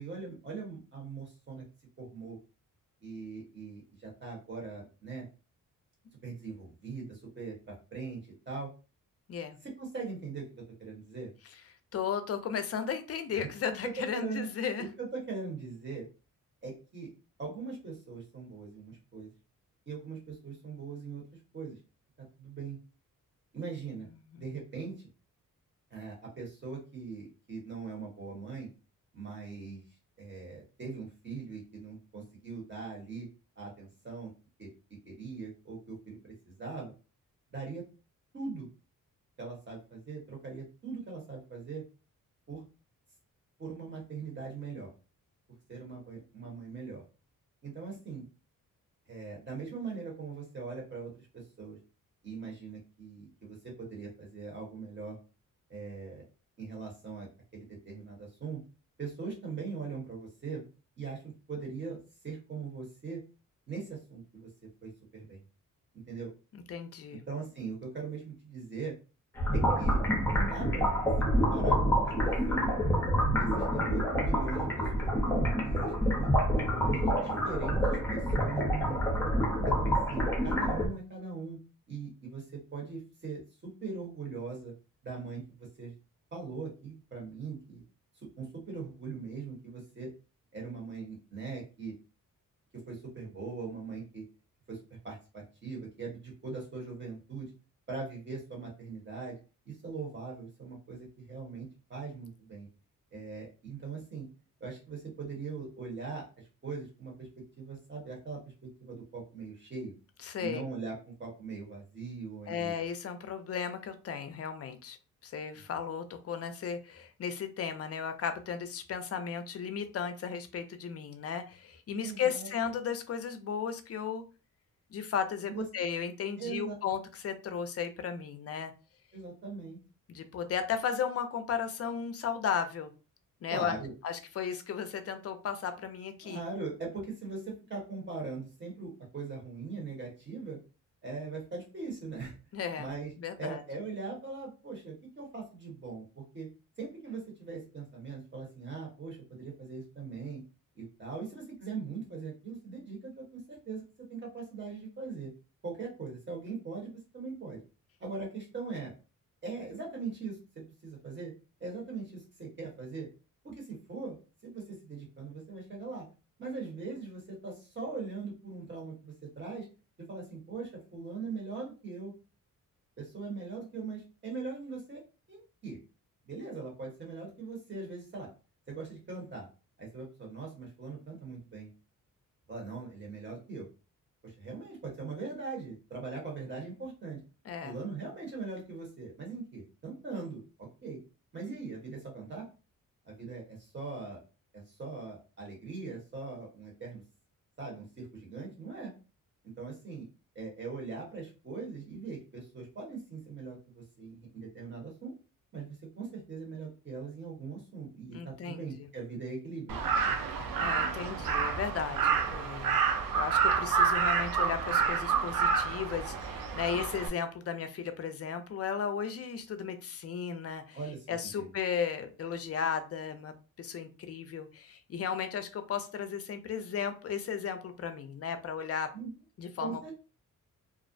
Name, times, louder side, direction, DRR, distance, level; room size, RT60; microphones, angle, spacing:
voice 1, 0.0-1.6 2.0-2.4 3.0-5.2 6.2-7.5 7.9-8.2 8.5-8.7 9.6-11.3 13.3-13.5 13.8-14.5 14.8-16.1 16.6-17.1 17.4-19.3 19.9-21.2 21.5-21.8 22.4-22.8 23.5-24.1 24.4-24.9 25.9-28.7 29.1-29.8 30.2-33.3 33.6-34.3 34.6-34.7 35.0-36.9 37.5-37.8 38.3-38.7 39.4-41.8 42.5-42.6 43.6-44.9 45.7-47.0 47.6-48.2 49.1-51.8 52.2-55.2 55.7-56.3 56.6-57.3 57.5-58.6 59.0-60.7 61.0-61.2 61.5-62.0 62.2-63.2 63.7-64.5 64.8-65.4 66.1-66.3 67.3-68.9 69.5-70.0 70.3-70.8 71.3-72.7 73.2-77.8 78.1-79.0 79.6-81.6 81.9-84.7 85.0-85.9 86.3-87.8 88.4-90.1 90.5-91.9 92.9-94.2 94.7-94.8 95.0-97.5 97.9-99.4 99.6-102.7 103.1-104.3 104.6-106.2 106.6-107.3 107.6-109.9 110.4-112.7 122.0-122.5 125.5-125.6 126.4-126.7 129.1-129.8 133.5-133.9 136.2-140.6 141.0-142.3 142.8-143.1 143.4-146.5 146.8-150.4 150.7-155.3 155.6-157.6 158.0-158.9 159.4-161.3 161.6-163.1 163.4-164.2 164.4-166.0 166.4-169.7 170.1-172.1 173.0-175.0 175.3-175.8 176.2-178.3 178.7-179.5 179.8-181.7 182.5-183.7 184.2-187.2 187.6-191.0 191.3-192.4 193.0-194.2 194.5-197.0 197.6-198.9 199.6-200.0 200.3-205.1 205.5-209.8 210.0-210.2 220.7-221.1 221.3-221.5 228.9-229.1 229.6-229.9, right 4 dB, 35° right, -2 dB, 1.1 m, -41 dB
voice 2, 11.9-14.9 24.3-24.4 66.5-67.2 110.2-110.6 112.5-115.0 115.2-124.2 124.9-128.7 130.1-132.9 133.4-133.8 134.0-136.4 142.5-142.9 143.2-143.6 187.5-187.7 208.1-208.9 210.6-212.8 213.1-220.8 221.1-228.9 229.4-229.9, left 7 dB, 45° left, 9 dB, 0.4 m, -35 dB
sound 1, 69.4-80.9, equal, 10° left, 0.6 m, -28 dB
Crow, 209.7-217.1, right 6 dB, 85° right, 0.5 m, -28 dB
2.4 x 2.0 x 2.5 m, 0.33 s
wide cardioid pair, 130°, 34 cm